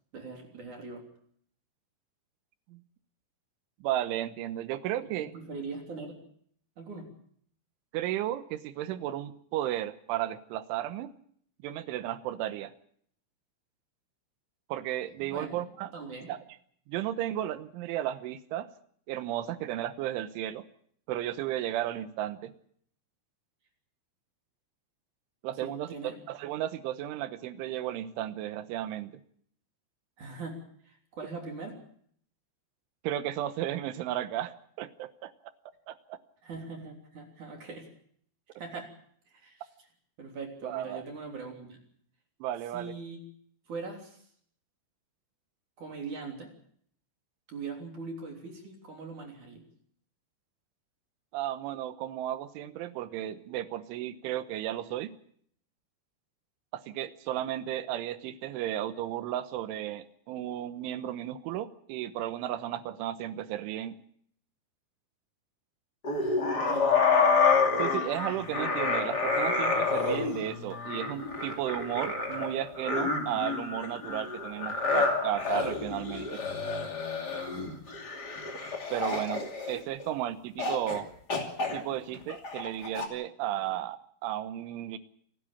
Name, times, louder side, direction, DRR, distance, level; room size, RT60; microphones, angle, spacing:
voice 1, 0.1-1.0 5.2-6.2 6.8-7.1 15.2-15.6 15.9-16.3 25.6-26.2 30.2-30.6 30.8-31.7 36.4-37.9 38.5-38.9 39.3-39.7 40.2-41.8 42.7-43.2 43.7-44.2 45.8-46.5 47.5-49.6 66.6-67.0, right 4 dB, 40° right, 2 dB, 4.2 m, -41 dB
voice 2, 3.8-5.3 7.9-11.1 11.6-12.7 14.7-15.9 16.3-16.4 16.9-18.7 19.1-20.7 21.1-22.5 25.4-29.1 33.0-35.3 35.9-36.2 40.6-41.0 42.4-42.9 51.3-55.1 56.7-64.0 67.8-76.4 78.9-81.1 81.7-85.0, right 12 dB, 75° right, 12 dB, 3.4 m, -34 dB
sound 1, 66.0-80.1 80.6-81.0 81.3-83.1, left 4 dB, 30° left, 2.2 m, -29 dB
28.0 x 11.5 x 8.6 m, 0.64 s
omnidirectional pair, 5.8 m